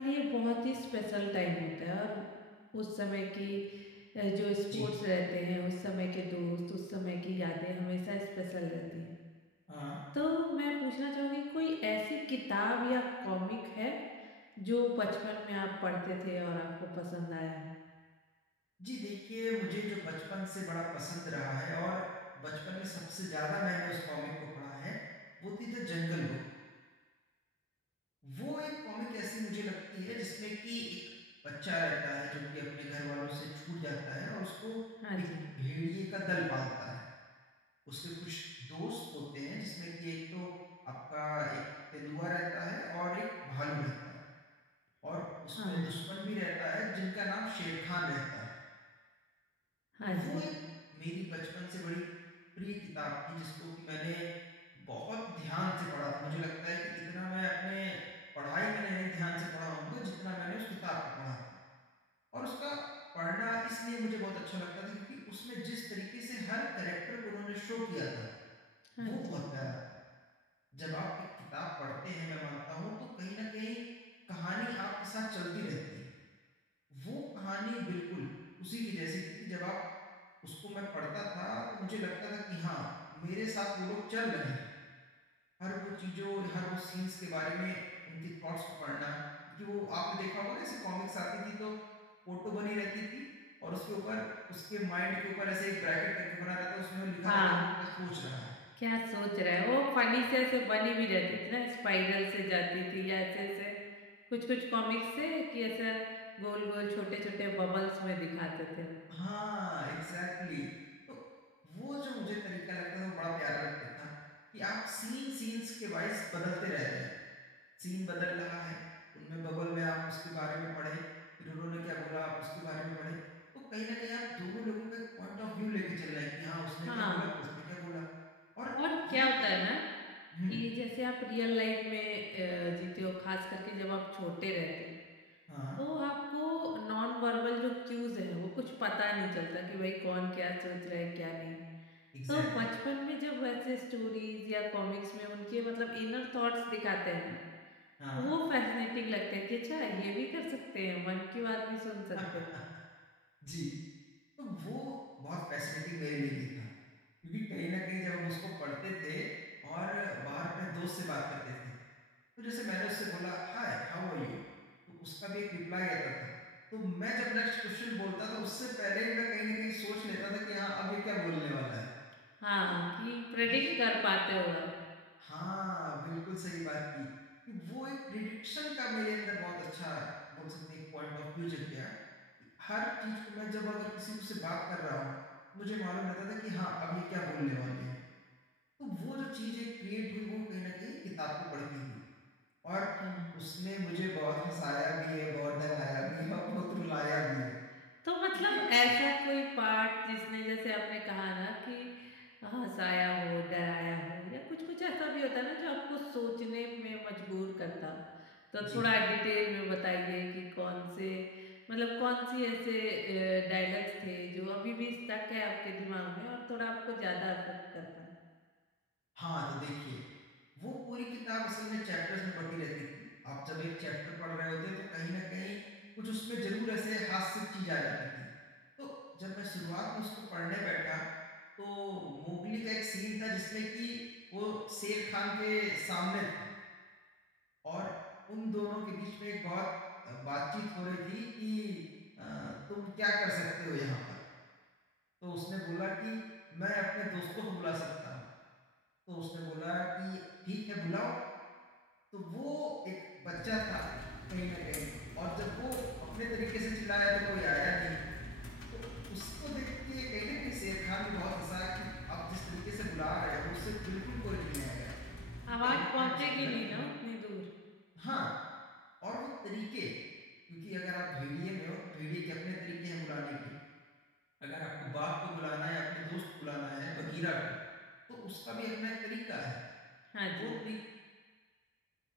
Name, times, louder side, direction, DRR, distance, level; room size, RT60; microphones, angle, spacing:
voice 1, 0.0-2.2 2.7-9.1 10.1-14.0 14.6-17.7 35.0-35.5 45.6-46.0 50.0-50.5 69.0-69.4 97.2-97.7 98.8-103.7 104.3-106.0 106.4-109.0 126.9-127.3 128.7-129.8 130.5-134.9 135.8-141.6 142.3-147.4 148.1-152.5 172.4-174.7 193.0-193.3 198.0-218.1 265.5-267.4 280.1-280.6, left 2 dB, 55° left, 0 dB, 0.9 m, -35 dB
voice 2, 18.8-22.0 22.3-24.9 25.4-26.4 28.2-31.0 31.4-34.8 35.1-35.2 35.6-37.0 37.9-38.4 38.7-40.5 40.8-41.6 41.9-44.2 45.0-48.5 50.0-50.5 50.9-52.1 52.6-54.2 54.7-56.8 57.1-58.0 58.3-61.4 62.3-62.8 63.1-68.3 69.0-69.7 70.7-71.1 71.5-73.8 74.3-76.1 76.9-78.3 78.6-79.8 80.4-82.8 83.1-84.7 85.6-87.8 88.1-89.2 89.6-91.7 92.3-93.2 93.6-98.5 109.1-110.7 111.1-111.2 111.6-114.1 114.5-117.1 117.8-118.8 119.1-121.0 121.4-123.2 123.7-128.0 128.6-128.7 129.1-129.5 130.3-130.6 135.5-135.8 142.1-142.7 148.0-148.3 152.1-152.2 152.5-152.6 153.4-153.7 154.4-156.7 157.2-159.3 159.6-161.7 162.4-164.4 165.0-166.3 166.7-171.9 173.4-174.0 175.2-177.1 177.5-180.0 180.3-181.9 182.6-185.1 185.5-188.0 188.8-192.0 192.6-192.9 193.3-197.5 198.5-198.6 208.6-208.8 219.1-220.0 220.6-225.6 226.0-228.3 228.8-228.9 229.1-231.0 231.6-234.0 234.3-236.3 237.6-237.9 238.3-239.7 240.0-241.8 242.2-244.1 245.2-246.2 246.5-248.2 249.1-251.2 252.1-253.9 254.3-254.9 255.1-258.0 258.7-264.9 265.5-266.8 267.9-268.3 269.0-269.9 270.5-273.5 274.4-277.5 278.1-279.6 280.3-280.8, left 1 dB, 35° left, -11 dB, 1.4 m, -39 dB
sound 1, 253.3-265.5, equal, 75° left, 1.4 m, -46 dB
10.0 x 4.7 x 3.1 m, 1.5 s
head